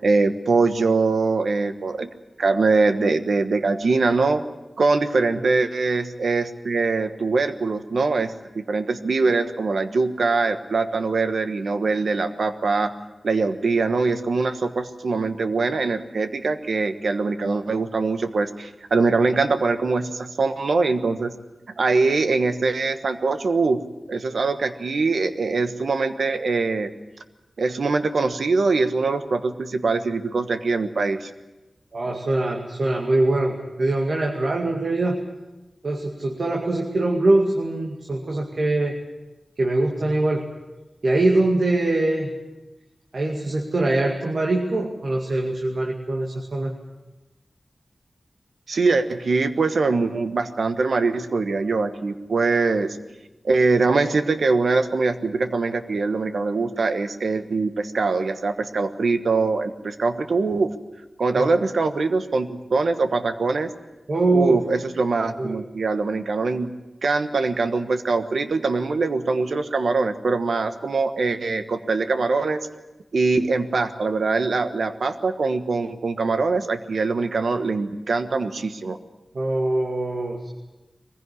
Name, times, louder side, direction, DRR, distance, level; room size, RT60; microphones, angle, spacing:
voice 1, 0.0-2.1 2.4-4.4 4.8-12.9 13.2-21.3 21.8-23.8 24.1-26.9 27.6-31.3 48.7-53.0 53.4-60.7 61.2-63.7 64.3-66.7 67.0-72.7 73.1-79.0, right 3 dB, 90° right, 9 dB, 1.3 m, -23 dB
voice 2, 31.9-35.2 35.8-39.0 39.6-40.5 41.0-42.3 43.1-46.8 61.4-61.5 64.1-64.6 65.4-65.6 79.3-80.5, right 2 dB, 70° right, 1 dB, 2.2 m, -23 dB
22.0 x 15.5 x 9.8 m, 1.1 s
wide cardioid pair, 55°, 0 cm